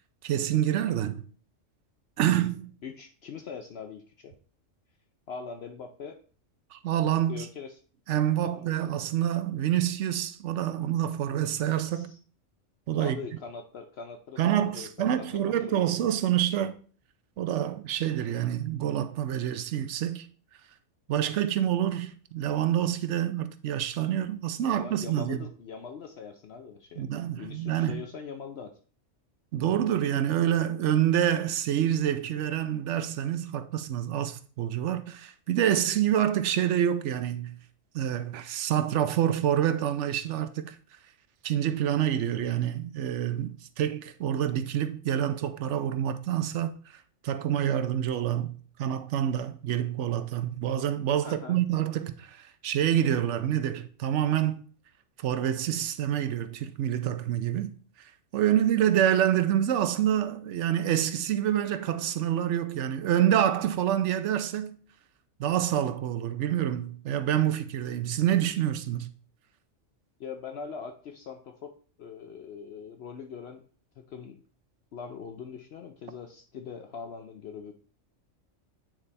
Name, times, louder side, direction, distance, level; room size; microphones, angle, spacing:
voice 1, 0.2-1.2 2.2-2.7 6.7-7.5 8.1-12.1 12.9-13.2 14.4-16.8 17.4-20.3 21.1-25.4 27.0-28.0 29.5-37.6 37.9-40.8 41.4-46.8 47.2-54.6 55.2-57.7 58.3-64.8 65.4-69.1, right 10 dB, 70° right, 0.9 m, -27 dB
voice 2, 2.8-4.3 5.3-6.2 7.3-7.8 8.4-8.8 11.9-12.2 13.0-15.4 15.7-15.9 24.6-27.1 27.3-28.8 51.2-51.6 70.2-71.7 72.0-73.7 74.0-74.4 74.9-77.7, left 6 dB, 60° left, 0.8 m, -42 dB
8.9 x 3.2 x 4.1 m
omnidirectional pair, 1.3 m